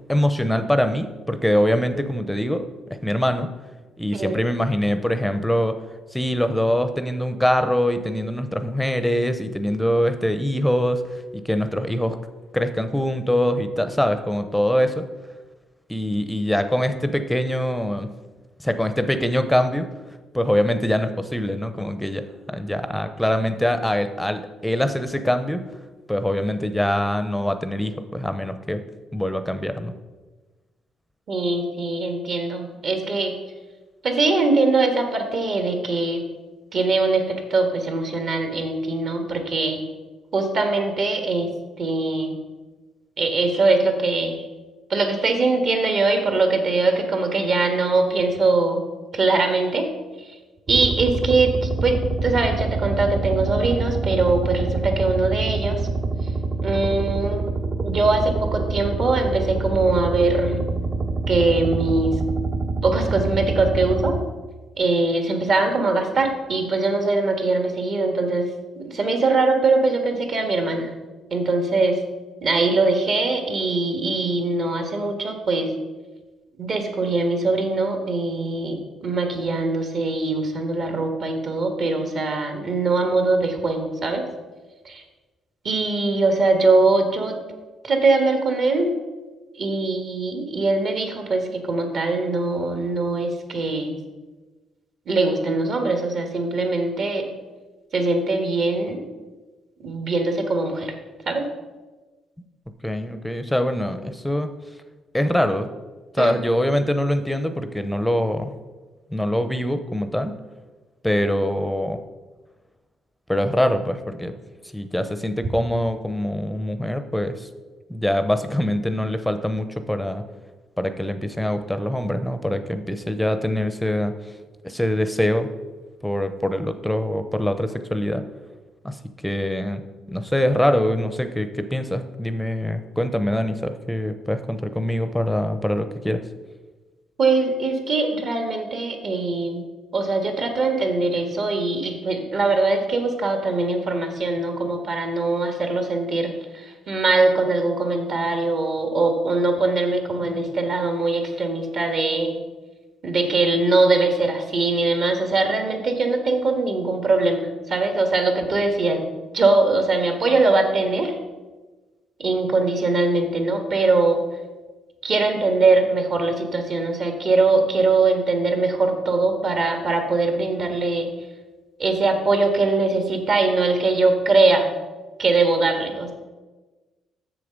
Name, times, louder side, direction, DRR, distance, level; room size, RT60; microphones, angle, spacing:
voice 1, 0.1-3.5 4.0-5.8 6.1-12.2 12.5-15.1 15.9-18.1 18.6-19.9 20.3-25.6 26.1-28.8 29.1-29.9 102.8-104.5 105.1-105.7 106.1-108.5 109.1-110.4 111.0-112.0 113.3-114.4 114.7-117.5 117.9-120.2 120.8-124.1 124.6-125.5 126.0-128.2 128.8-129.8 130.1-136.2, equal, 5° left, 9 dB, 0.6 m, -23 dB
voice 2, 31.3-33.3 34.0-36.2 36.7-39.8 40.3-41.5 41.8-42.4 43.2-44.5 44.9-48.8 49.1-49.9 50.2-50.3 50.7-55.9 56.6-57.5 57.8-60.6 61.3-62.2 62.8-64.2 64.8-68.5 68.8-70.9 71.3-72.0 72.4-75.7 76.6-84.2 84.9-85.0 85.6-87.3 87.8-88.9 89.6-93.9 95.1-97.3 97.9-99.0 99.8-100.9 101.3-101.5 106.2-106.4 137.2-139.6 139.9-152.4 153.0-159.0 159.3-161.2 162.2-164.2 165.0-171.1 171.8-174.7 175.2-176.1, right 3 dB, 55° right, 5 dB, 1.6 m, -22 dB
sound 1, 50.7-64.2, right 3 dB, 35° right, 0.6 m, -26 dB
6.8 x 6.7 x 5.2 m, 1.2 s
cardioid pair, 90°, 0 cm